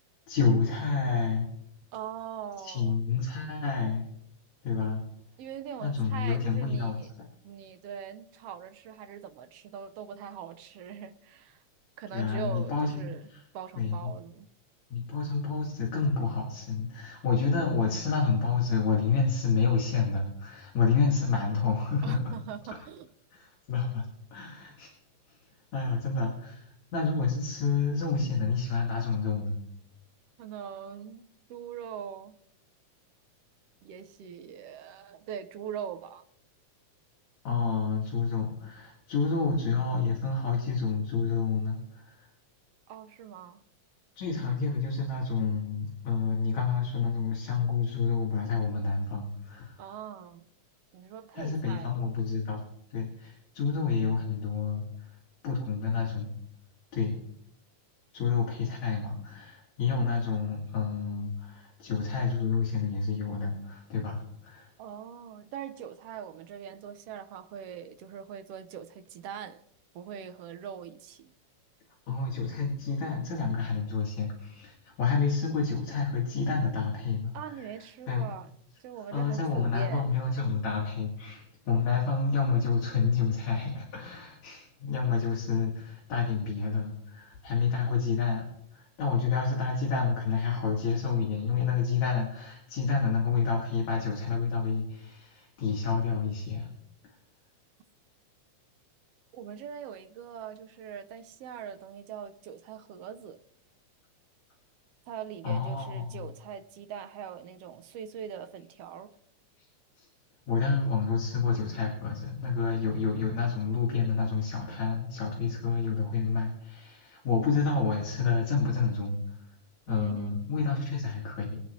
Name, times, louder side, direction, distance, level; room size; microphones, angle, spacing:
voice 1, 0.3-1.5 2.6-4.0 4.6-5.0 5.8-7.0 12.1-13.4 13.8-14.1 14.9-22.3 22.7-22.8 23.3-24.1 24.3-24.9 25.3-25.4 25.7-29.6 37.5-42.3 44.2-49.8 51.3-52.6 52.9-55.1 55.4-56.3 56.9-57.2 58.1-64.7 72.1-77.6 78.1-78.3 79.1-96.7 105.4-106.2 109.6-109.7 110.0-110.1 110.5-119.4 119.9-121.6, left 5 dB, 70° left, 3.8 m, -29 dB
voice 2, 1.9-3.0 5.4-7.1 7.4-11.6 12.0-13.3 13.5-14.5 22.0-23.1 30.4-32.4 33.8-36.2 42.9-43.6 49.8-50.4 50.9-52.1 64.8-69.6 69.9-71.3 77.3-78.5 78.8-80.1 99.3-103.4 105.1-109.1 119.9-120.5, right 8 dB, 70° right, 1.6 m, -42 dB
23.5 x 9.3 x 3.2 m
omnidirectional pair, 3.3 m